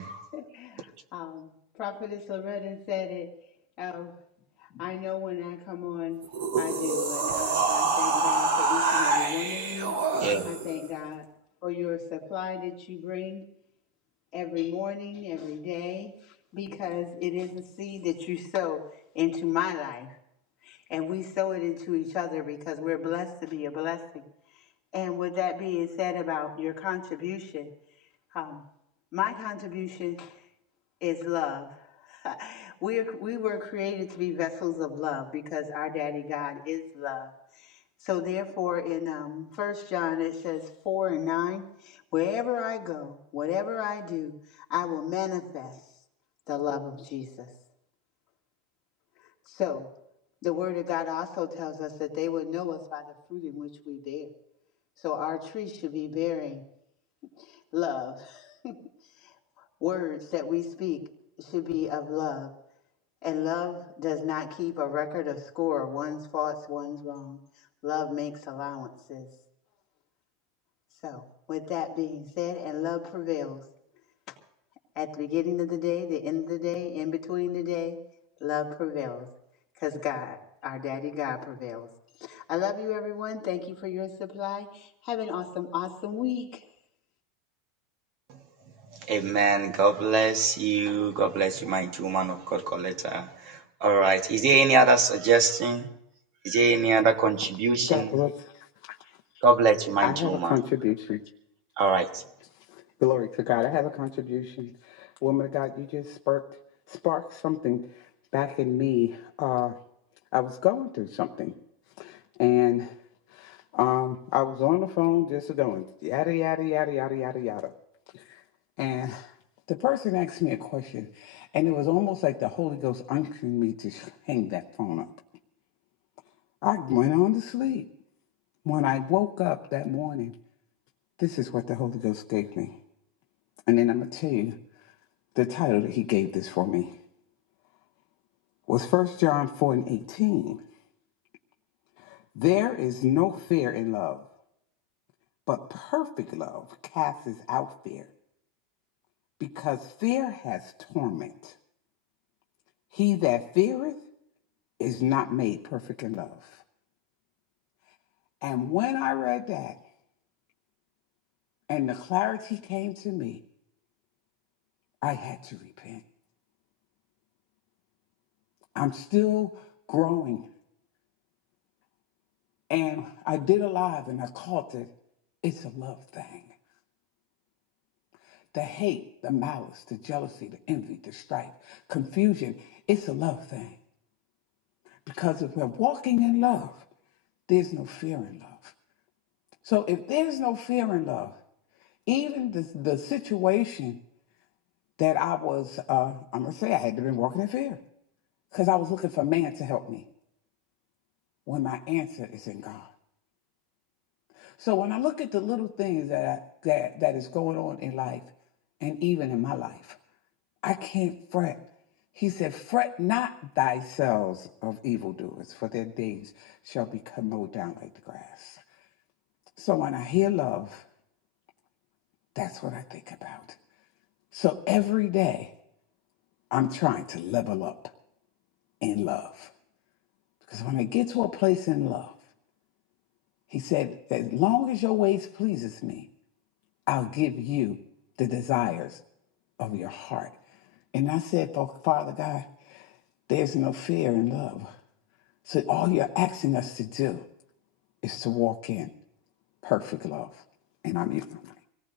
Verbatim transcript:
Um, Prophetess Loretta said it. Uh, I know when I come on, I do. And uh, I thank God for each and every one of you. I thank God for your supply that you bring every morning, every day, because it is a seed that you sow into my life. And we sow it into each other because we're blessed to be a blessing. And with that being said about your contribution, um, my contribution is love. we, are, we were created to be vessels of love because our Daddy God is love. So therefore in um, First John it says four and nine, wherever I go, whatever I do, I will manifest the love of Jesus. So the Word of God also tells us that they will know us by the fruit in which we bear. So our tree should be bearing love. Words that we speak should be of love. And love does not keep a record of score, one's faults, one's wrong. Love makes allowances. So with that being said, and love prevails. At the beginning of the day, the end of the day, in between the day, love prevails. Because God, our Daddy God, prevails. I love you, everyone. Thank you for your supply. Have an awesome, awesome week. Amen. God bless you. God bless you, mighty woman of God, Coletta. All right. Is there any other suggestion? Is there any other contribution? God bless, God bless you, mighty woman. I have a contribution. All right. Glory to God. I have a contribution. Woman of God, you just sparked, sparked something back in me. Uh, I was going through something. And um, I was on the phone just going, yada, yada, yada, yada, yada, yada. And the person asked me a question. And it was almost like the Holy Ghost unctioned me to hang that phone up. I went on to sleep. When I woke up that morning, this is what the Holy Ghost gave me. And then I'm going to tell you the title that he gave this for me. Was First John four and eighteen. There is no fear in love, but perfect love casts out fear, because fear has torment. He that feareth is not made perfect in love. And when I read that, and the clarity came to me, I had to repent. I'm still growing. And I did a live and I called it, it's a love thing. The hate, the malice, the jealousy, the envy, the strife, confusion, it's a love thing. Because if we're walking in love, there's no fear in love. So if there's no fear in love, even the, the situation that I was, uh, I'm going to say I had to be walking in fear. Because I was looking for man to help me. When my answer is in God. So when I look at the little things that, I, that that is going on in life, and even in my life, I can't fret. He said, fret not thyself of evildoers, for their days shall become mowed down like the grass. So when I hear love, that's what I think about. So every day, I'm trying to level up in love. Because when I get to a place in love, he said, as long as your ways pleases me, I'll give you the desires of your heart. And I said, Father God, there's no fear in love. So all you're asking us to do is to walk in perfect love. And I'm you.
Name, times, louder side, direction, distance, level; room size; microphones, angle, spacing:
voice 1, 0.3-3.3 3.8-4.1 4.7-6.2 6.6-9.9 10.4-11.3 11.6-13.4 14.3-16.1 16.5-18.8 19.1-20.2 20.6-24.2 24.9-27.7 28.3-28.6 29.1-30.4 31.0-37.3 37.6-45.8 46.5-47.5 49.5-49.9 50.4-53.0 53.3-54.3 55.0-56.6 57.4-58.8 59.2-61.0 61.4-62.5 63.2-67.4 67.8-69.3 71.0-71.2 71.5-73.6 74.3-74.4 75.0-78.0 78.4-79.3 79.8-81.9 82.2-86.6, left 11 dB, 25° left, 2.4 m, -32 dB
sound 1, 6.2-10.8, right 4 dB, 85° right, 3.9 m, -26 dB
voice 2, 89.1-95.9 96.4-98.1 99.4-100.6 101.8-102.2, right 4 dB, 40° right, 1.4 m, -23 dB
voice 3, 97.9-99.4 100.0-101.2 102.7-106.4 106.9-109.8 110.3-111.6 112.0-113.0 113.3-117.7 118.1-118.4 118.8-119.3 119.7-125.1 126.6-127.9 128.7-130.3 131.2-132.8 133.7-134.6 135.4-137.0 138.7-140.6 142.0-144.2 145.5-148.1 149.4-151.5 152.9-154.0 154.8-156.6 158.4-159.7 161.7-163.4 165.0-166.0 168.7-170.5 172.7-174.9 175.4-176.4 178.3-183.7 185.1-186.8 187.5-188.7 189.6-191.3 192.1-194.0 195.0-197.8 198.5-200.0 201.5-202.9 204.4-208.2 208.8-210.0 210.6-211.6 212.2-218.6 219.6-220.8 222.4-223.4 224.3-225.5 226.5-227.7 228.8-229.5 230.5-232.1 233.5-236.1 236.9-237.8 238.2-239.0 239.6-240.3 240.9-242.9 243.3-244.8 245.4-247.2 248.0-248.9 249.6-250.4 250.8-251.5, left 16 dB, 45° left, 0.7 m, -28 dB
25.5 x 18.0 x 2.7 m
supercardioid pair, 180°, 0 cm